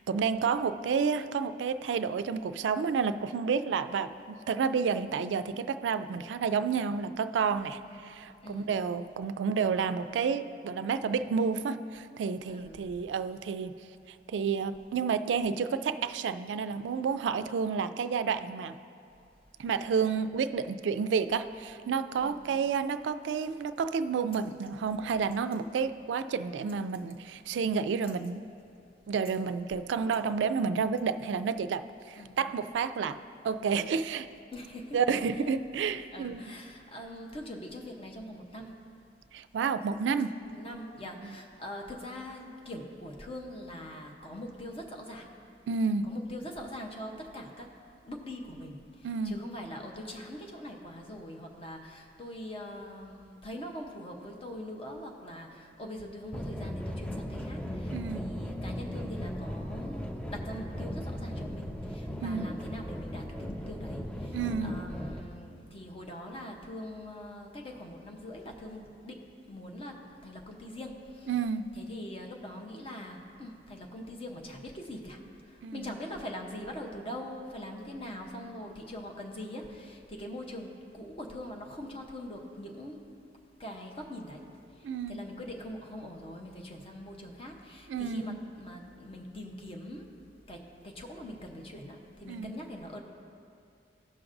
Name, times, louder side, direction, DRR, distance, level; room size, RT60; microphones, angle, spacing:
voice 1, 0.1-13.7 14.1-18.8 19.6-28.5 29.1-31.8 32.1-33.2 33.4-34.3 34.9-36.5 39.3-40.3 41.2-41.4 45.7-46.1 49.0-49.4 57.9-58.2 62.2-62.5 64.3-64.8 71.3-71.7 75.6-75.9 84.8-85.2 87.9-88.5 92.3-92.5, right 6 dB, 80° right, 12 dB, 0.3 m, -30 dB
voice 2, 34.5-35.0 36.1-38.7 40.6-45.3 46.1-47.7 48.1-48.8 49.3-55.5 55.8-57.6 58.1-64.0 64.6-69.2 69.5-70.9 71.8-75.2 75.7-80.7 80.9-83.0 83.6-84.4 85.1-87.9 88.1-88.3 88.6-90.1 90.5-90.6 91.0-92.0 92.2-93.0, left 1 dB, 30° left, 2 dB, 0.8 m, -42 dB
sound 1, 56.3-65.2, equal, 5° left, 0.4 m, -37 dB
16.0 x 5.9 x 2.6 m, 2.5 s
head